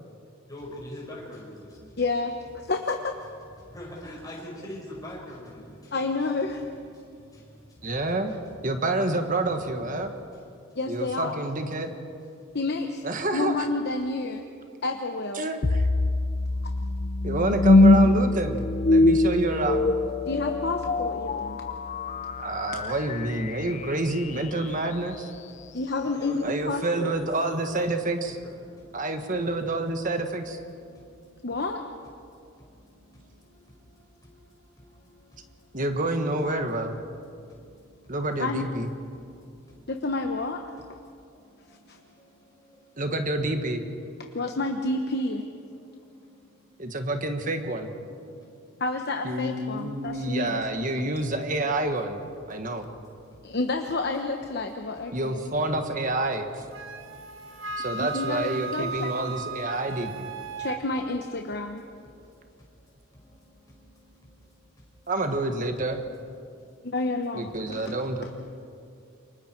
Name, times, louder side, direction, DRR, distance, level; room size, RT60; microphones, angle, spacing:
voice 1, 0.4-2.0 2.6-2.7 3.4-6.3 6.6-8.9 10.0-10.8 12.4-12.5 23.8-27.7 28.2-29.5 30.4-31.5 32.2-35.8 36.9-38.3 39.1-40.1 40.9-44.6 45.7-47.0 47.8-48.8 50.0-53.6 54.4-55.7 56.6-58.1 58.8-65.1 65.4-66.9 67.5-68.3, left 1 dB, 20° left, -4 dB, 5.2 m, -49 dB
voice 2, 2.0-2.3 2.6-3.1 5.9-6.6 10.8-11.4 12.5-13.0 13.3-14.4 14.8-15.5 20.3-21.6 25.7-27.1 31.4-31.8 38.4-38.7 39.9-40.7 41.9-42.0 44.2-45.4 48.8-50.6 53.4-55.5 58.0-59.1 60.6-61.8 66.8-68.0 68.2-68.3, left 3 dB, 50° left, 4 dB, 1.0 m, -29 dB
voice 3, 7.8-8.4 8.6-10.1 10.9-11.9 13.0-13.7 15.3-15.9 17.2-19.8 22.4-25.3 26.4-28.4 28.9-30.6 35.7-37.0 38.1-38.9 43.0-43.8 46.8-47.9 49.2-52.2 52.5-52.9 55.1-56.6 57.8-60.3 65.1-66.0 67.3-68.3, right 2 dB, 40° right, 5 dB, 1.6 m, -28 dB
sound 1, 15.6-24.7, left 2 dB, 35° left, 0.5 m, -23 dB
Wind instrument woodwind instrument, 56.7-60.8, right 5 dB, 65° right, 1.1 m, -35 dB
28.5 x 24.5 x 4.6 m, 2.4 s
head